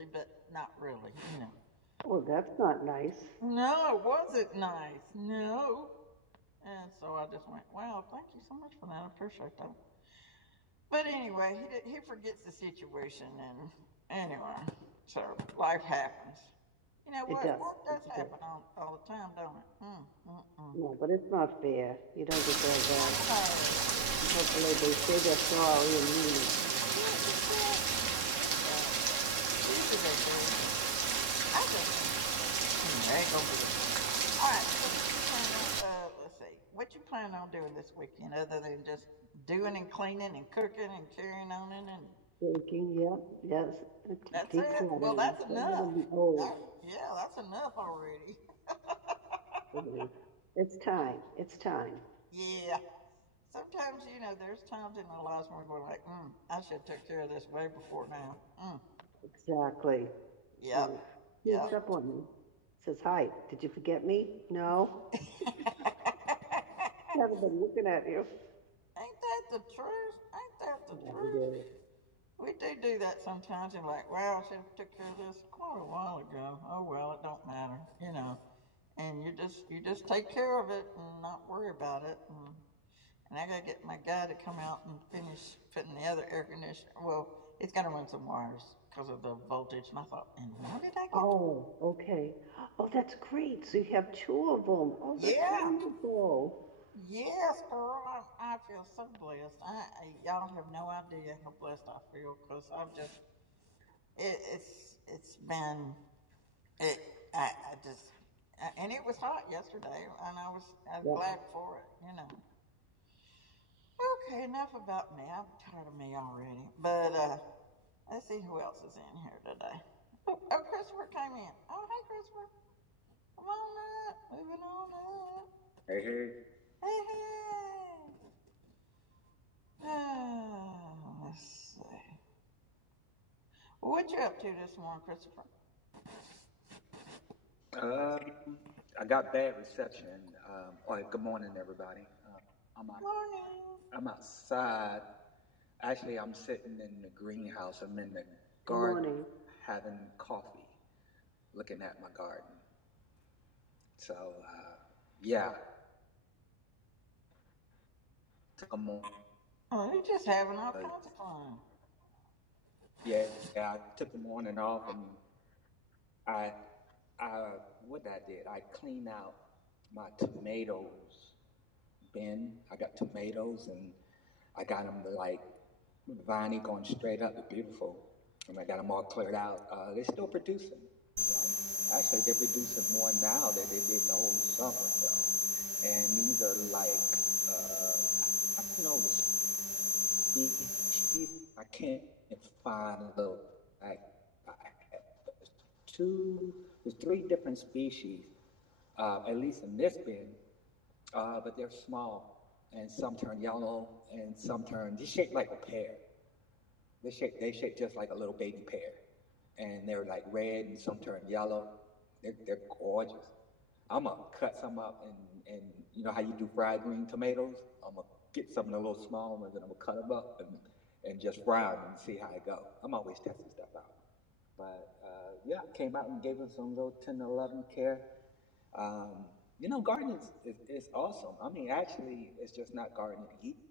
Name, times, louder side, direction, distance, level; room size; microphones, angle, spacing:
voice 1, 0.0-1.5 3.4-5.9 6.6-9.7 10.1-10.3 10.9-13.7 14.1-14.7 15.1-16.5 17.1-20.8 23.0-24.4 26.9-28.0 28.4-29.2 29.6-30.7 31.5-33.9 34.3-39.0 39.3-42.1 44.3-45.9 46.4-46.6 46.8-48.3 48.7-50.1 52.3-52.8 53.5-58.8 60.6-60.9 61.5-61.7 65.3-67.2 69.0-71.4 72.4-78.4 79.0-82.6 83.3-87.2 87.6-91.2 95.2-95.7 96.9-103.2 104.2-105.9 106.8-107.0 107.3-108.1 108.6-112.4 114.0-117.4 118.1-119.8 120.2-122.5 123.4-125.5 126.8-128.3 129.8-132.2 133.6-135.2 136.0-136.4 136.7-137.2 143.0-143.8 159.7-161.6 163.0-163.5 164.8-164.9, equal, 20° right, 0.9 m, -39 dB
voice 2, 2.0-3.3 17.3-17.6 18.2-18.3 20.7-23.2 24.2-26.6 42.4-44.2 44.5-46.5 49.7-50.1 50.6-52.0 59.5-60.1 60.7-61.0 61.4-62.3 62.8-65.0 67.1-68.3 70.9-71.6 91.1-96.6 111.0-111.2 148.7-149.2, right 6 dB, 40° right, 1.1 m, -33 dB
Rain, 22.3-35.8, right 6 dB, 55° right, 1.5 m, -32 dB
voice 3, 125.9-126.3 137.7-138.6 138.9-142.4 142.8-143.0 143.9-145.0 145.8-148.4 148.7-149.0 149.5-150.6 151.5-152.6 154.0-154.8 155.2-155.6 158.6-159.0 160.7-160.9 163.0-163.3 163.5-165.2 166.3-166.5 167.2-169.3 169.9-171.3 172.1-173.9 174.5-175.4 176.1-178.0 178.5-180.9 181.3-181.5 181.9-185.3 185.5-187.0 187.5-188.1 188.6-189.2 190.3-191.3 191.6-192.0 192.6-193.4 193.8-194.0 194.5-195.0 195.9-196.5 196.8-198.2 199.0-200.4 201.1-202.2 202.7-206.0 207.0-208.9 209.6-211.7 212.2-213.2 213.9-218.0 218.3-220.6 221.0-223.9 224.6-228.0 228.7-229.3 229.6-233.5, left 4 dB, 55° left, 2.0 m, -39 dB
sound 1, 181.2-191.2, left 3 dB, 80° right, 4.5 m, -32 dB
25.5 x 24.0 x 8.6 m
omnidirectional pair, 1.6 m